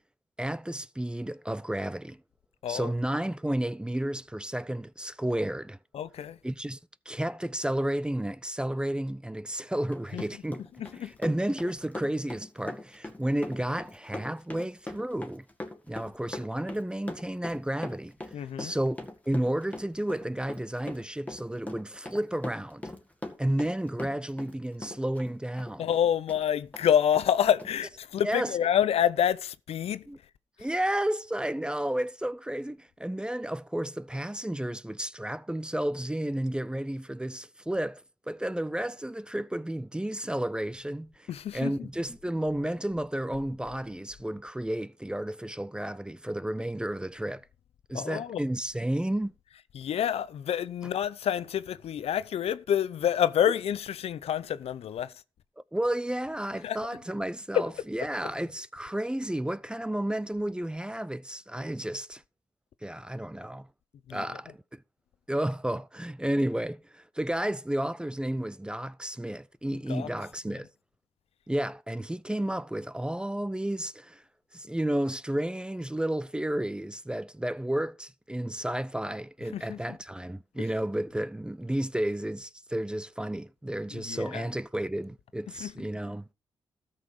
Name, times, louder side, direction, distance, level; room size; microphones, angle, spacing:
voice 1, 0.4-2.2 2.7-5.8 6.4-6.8 7.1-10.6 11.0-15.5 15.9-22.9 23.4-25.9 28.2-28.6 30.1-30.2 30.6-47.4 47.9-49.3 55.7-62.2 62.8-63.7 64.1-64.8 65.3-70.7 71.5-74.2 74.5-86.3, right 1 dB, 10° right, 0.5 m, -32 dB
voice 2, 5.9-6.4 10.1-10.2 10.8-11.1 18.3-18.7 25.8-30.0 41.3-41.9 47.9-48.4 49.7-55.1 56.6-56.8 57.6-57.7 64.1-64.2 69.9-70.1 79.5-79.8 83.9-84.4 85.6-85.7, left 9 dB, 70° left, 0.6 m, -28 dB
Run, 9.8-24.6 24.8-26.4 26.7-26.9 27.1-27.3 27.6-27.7, left 2 dB, 15° left, 1.9 m, -41 dB
13.0 x 5.8 x 4.8 m
supercardioid pair, 55°, 11 cm